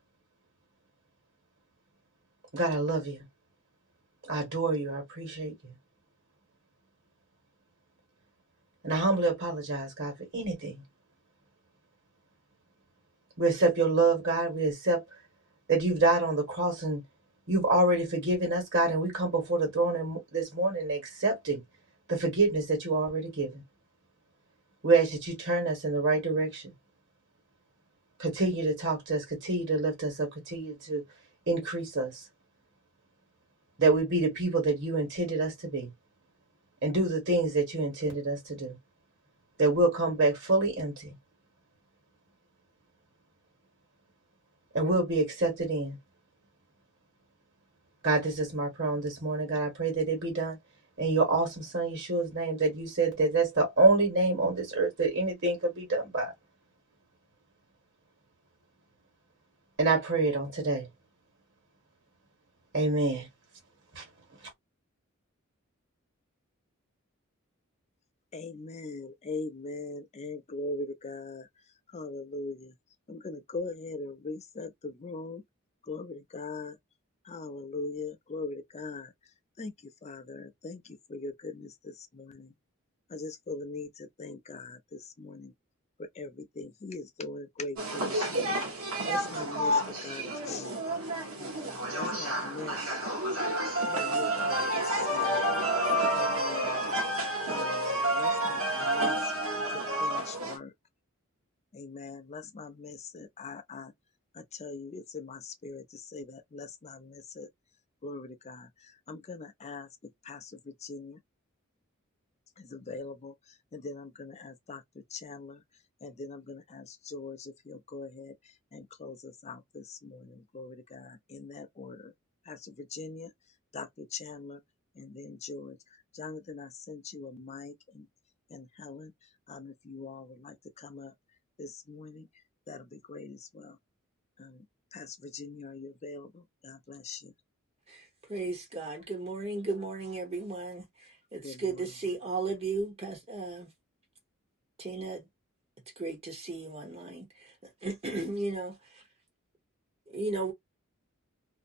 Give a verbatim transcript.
God, I love you. I adore you. I appreciate you. And I humbly apologize, God, for anything. We accept your love, God. We accept that you've died on the cross and you've already forgiven us, God. And we come before the throne this morning accepting the forgiveness that you already given. We ask that you turn us in the right direction. Continue to talk to us. Continue to lift us up. Continue to increase us. That we be the people that you intended us to be. And do the things that you intended us to do. That we'll come back fully empty. And we'll be accepted in. God, this is my prayer on this morning. God, I pray that it be done in your awesome Son, Yeshua's name, that you said that that's the only name on this earth that anything could be done by. And I pray it on today. Amen. Amen, amen, and glory to God. Hallelujah. I'm going to go ahead and reset the room. Glory to God. Hallelujah. Glory to God. Thank you, Father. Thank you for your goodness this morning. I just feel the need to thank God this morning for everything. He is doing great things. Let's not miss what God is doing. Let's not miss Amen. Let's not miss it. I, I I tell you, it's in my spirit to say that. Let's not miss it. Glory to God. I'm going to ask if Pastor Virginia is available, and then I'm going to ask Doctor Chandler, and then I'm going to ask George if he'll go ahead and close us out this morning. Glory to God. In that order. Pastor Virginia, Doctor Chandler, and then George. Jonathan, I sent you a mic, and, and Helen, um, if you all would like to come up this morning, that'll be great as well. Um, Pastor Virginia, are you available? God bless you. Praise God. Good morning. Good morning, everyone. It's good, good to see all of you. Pastor uh, Tina, it's great to see you online. you know, you know,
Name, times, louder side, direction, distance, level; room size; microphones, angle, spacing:
voice 1, 2.5-3.2 4.3-5.5 8.8-10.8 13.4-15.0 15.7-17.0 17.5-21.6 22.1-23.6 24.8-26.6 28.2-31.0 31.5-32.1 33.8-35.9 36.8-38.8 39.6-41.1 44.7-46.0 48.0-50.6 51.0-56.3 59.8-60.9 62.7-63.3 63.9-64.0, right 2 dB, 60° right, 1.5 m, -27 dB
voice 2, 68.3-71.5 71.9-72.7 73.1-75.4 75.9-76.8 77.3-79.1 79.6-79.7 80.0-80.8 81.1-82.5 83.1-84.8 85.2-85.5 86.2-88.6 89.1-90.8 91.4-92.8 93.8-95.4 96.1-96.8 97.5-99.2 99.7-100.7 101.7-103.9 104.4-107.5 108.0-108.7 109.1-109.9 110.3-110.5 110.8-111.2 112.6-113.3 113.7-114.8 115.1-115.6 116.0-118.3 118.7-122.1 122.5-123.3 123.7-124.6 125.0-125.8 126.1-128.1 128.5-129.1 129.5-131.1 131.6-132.2 132.7-133.7 134.4-134.6 134.9-137.3 141.4-141.6, left 3 dB, 30° left, 0.5 m, -41 dB
sound 1, 87.8-100.6, right 1 dB, 85° right, 1.1 m, -30 dB
voice 3, 137.9-140.9 141.3-143.7 144.8-145.3 146.0-149.0 150.1-150.5, right 3 dB, 30° right, 0.9 m, -35 dB
2.6 x 2.1 x 2.5 m
head